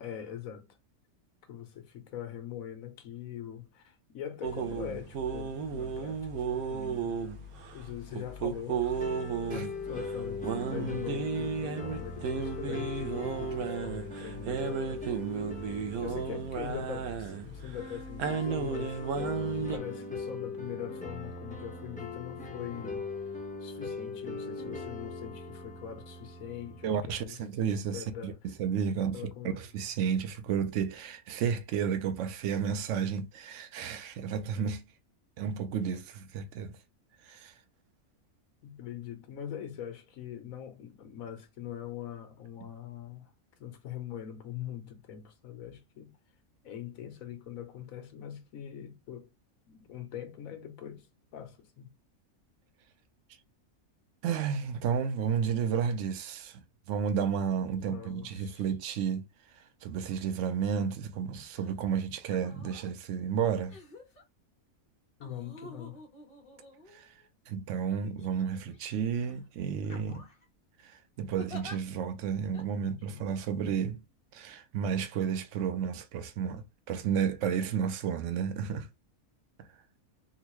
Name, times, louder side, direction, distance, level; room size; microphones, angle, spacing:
voice 1, 0.0-0.7 1.5-7.2 7.7-9.1 9.5-15.3 15.7-23.1 23.6-28.4 28.9-29.6 38.6-43.3 43.6-46.1 46.6-49.3 49.7-51.9 57.7-58.6 65.2-66.0 72.8-73.3, left 10 dB, 75° left, 1.2 m, -43 dB
sound 1, 4.4-19.8, right 6 dB, 90° right, 1.2 m, -34 dB
sound 2, 9.0-27.0, left 3 dB, 10° left, 0.6 m, -40 dB
voice 2, 26.8-29.2 29.6-34.8 35.4-36.7 37.3-37.5 54.2-56.6 56.9-59.2 59.8-63.8 66.9-67.1 67.5-70.3 70.8-74.0 74.3-78.9, right 7 dB, 65° right, 0.9 m, -32 dB
sound 3, 61.5-61.7 62.2-62.9 63.7-64.2 65.2-67.3 68.0-68.8 69.2-69.4 69.8-70.4 71.4-71.8 72.5-72.7, left 2 dB, 40° left, 1.3 m, -49 dB
3.9 x 2.2 x 3.0 m
omnidirectional pair, 1.5 m